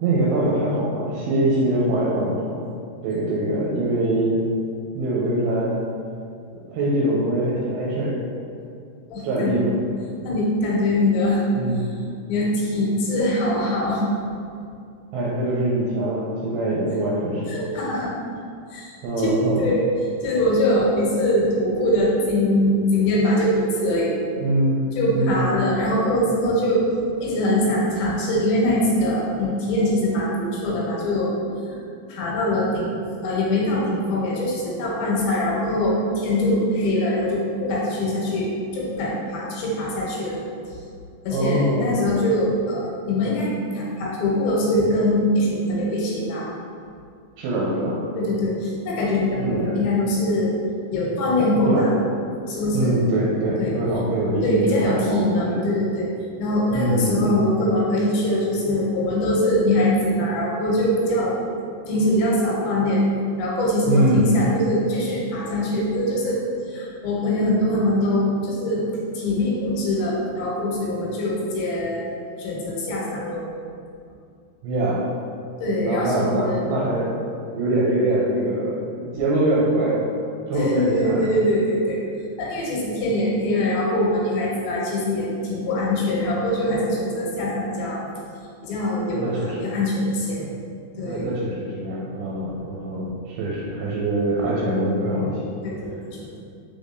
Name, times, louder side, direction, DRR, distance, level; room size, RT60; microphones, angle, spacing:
voice 1, 0.0-2.6 3.0-4.4 4.9-5.8 6.7-8.2 9.2-9.7 11.5-11.8 15.1-17.6 19.0-19.6 24.4-24.8 25.1-25.5 38.1-38.2 41.3-41.8 47.4-48.0 49.4-49.7 51.7-51.8 52.7-55.6 56.7-57.4 63.8-64.3 74.6-75.0 75.8-77.2 77.5-80.0 80.5-81.2 89.1-89.6 90.4-90.5 91.0-95.3, right 1 dB, 85° right, -5 dB, 2.5 m, -23 dB
voice 2, 9.1-9.6 10.2-11.4 11.9-14.0 17.5-18.1 18.7-19.9 20.2-24.1 25.0-26.9 27.2-31.3 31.7-31.8 32.1-32.9 33.2-38.5 38.7-40.4 41.2-46.5 48.2-50.5 50.9-52.0 52.5-53.0 53.6-53.7 54.4-56.1 56.4-61.4 61.9-63.0 63.4-68.9 69.1-72.1 72.4-73.5 75.6-76.6 80.5-82.0 82.4-88.0 88.6-90.5 91.0-91.3 95.6-96.3, left 1 dB, 80° left, -4 dB, 2.4 m, -23 dB
5.6 x 3.5 x 2.6 m, 2.4 s
omnidirectional pair, 4.5 m